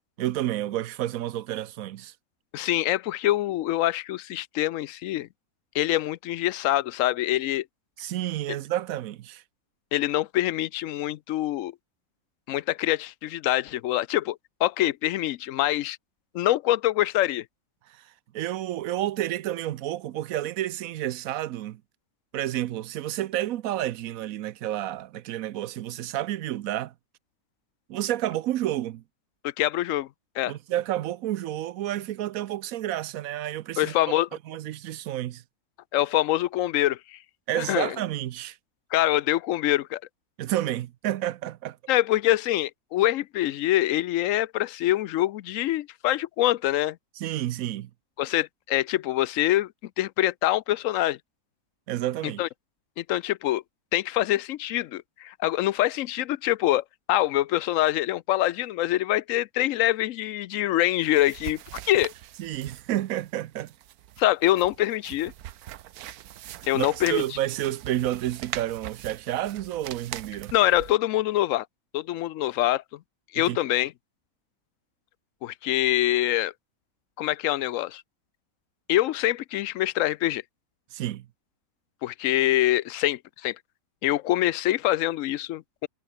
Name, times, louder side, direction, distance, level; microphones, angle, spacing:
voice 1, 0.2-2.1 8.0-9.4 17.9-21.8 22.3-26.9 27.9-29.0 30.5-34.0 34.5-35.4 37.5-38.6 40.4-41.8 47.2-47.9 51.9-52.4 62.4-63.7 66.7-70.5 73.4-73.6 80.9-81.3, right 13 dB, 75° right, 1.0 m, -30 dB
voice 2, 2.5-5.3 5.7-7.6 9.9-11.7 12.5-16.0 16.3-17.4 29.4-30.1 30.4-30.5 33.8-34.3 35.9-37.2 37.5-38.0 38.9-40.0 41.9-47.0 48.2-49.7 50.0-51.2 52.4-52.5 53.0-53.6 53.9-62.1 64.2-65.3 66.7-67.2 70.5-71.7 71.9-72.8 73.3-73.9 75.4-76.5 77.2-78.0 78.9-80.4 82.0-83.6 84.0-85.9, left 14 dB, 70° left, 0.9 m, -25 dB
sound 1, 61.0-70.9, right 12 dB, 90° right, 1.3 m, -42 dB
omnidirectional pair, 1.5 m